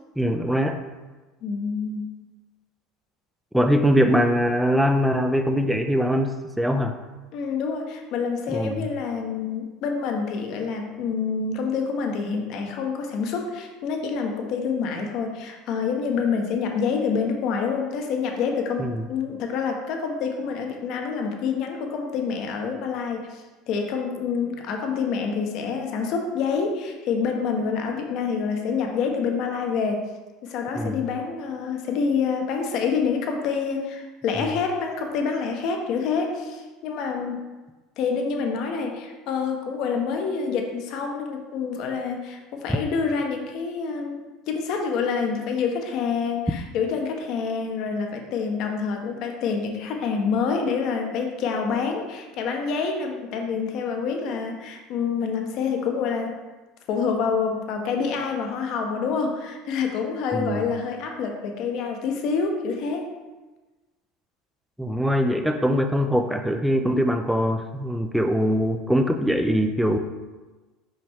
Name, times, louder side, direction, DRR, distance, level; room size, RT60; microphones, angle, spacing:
voice 1, 0.2-0.8 3.5-7.0 8.5-8.9 18.8-19.0 30.8-31.0 34.4-34.6 60.3-60.7 64.8-70.0, equal, 5° right, 6 dB, 0.5 m, -22 dB
voice 2, 1.4-2.1 7.3-30.1 30.4-37.4 38.0-56.4 56.9-63.1, left 5 dB, 55° left, 3 dB, 1.0 m, -27 dB
5.6 x 5.2 x 3.5 m, 1.2 s
hypercardioid pair, 75°, 0 cm